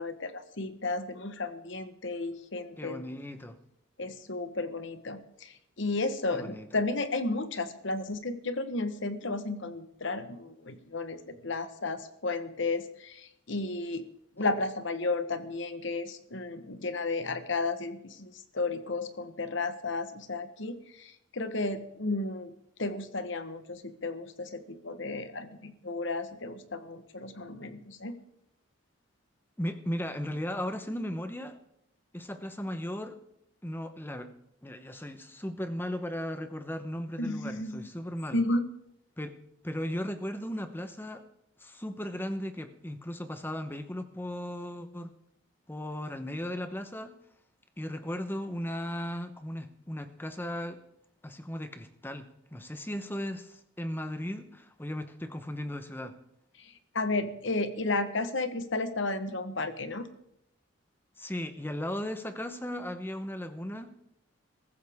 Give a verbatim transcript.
de terracitas, de mucho ambiente y Qué gente. bonito, Es súper bonito. Y qué eso, bonito. también hay, hay muchas plazas. Es que yo creo que en el centro vas a encontrar millones de plazas, fuentes y la Plaza Mayor también, que es mm, llena de arcadas y edificios históricos con terrazas. O sea, aquí creo que mm, te gustaría mucho si te gusta ese tipo de arquitectura, si te gustan mucho los monumentos, ¿eh? Mi- Mira, en realidad ahora haciendo memoria, esa Plaza Mayor, no, la, mira, yo soy súper malo para recordar nombres de lugares, soy súper malo. Sí. Pe- Pero, yo recuerdo una plaza súper grande que incluso pasaban vehículos por, por al medio de la plaza y recuerdo una, como una, una casa así como de cristal. No sé si eso es en Madrid o yo me estoy confundiendo de ciudad. A ver, eh, y la casa de cristal estaba dentro de un parque, ¿no? Sí, y al lado de esa casa había una laguna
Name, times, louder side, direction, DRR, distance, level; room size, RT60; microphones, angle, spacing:
voice 1, 0.0-3.0 4.0-14.0 14.4-22.5 22.8-28.1 37.2-37.9 38.3-38.7 56.6-60.1, left 2 dB, 65° left, 10 dB, 1.2 m, -33 dB
voice 2, 2.8-3.6 6.3-6.7 29.6-31.6 32.1-33.2 33.6-34.3 34.6-38.4 39.2-39.3 39.6-41.2 41.6-45.1 45.7-47.2 47.8-50.8 51.2-56.2 61.2-63.9, equal, 10° left, 9 dB, 0.9 m, -36 dB
22.0 x 14.5 x 3.6 m, 0.77 s
head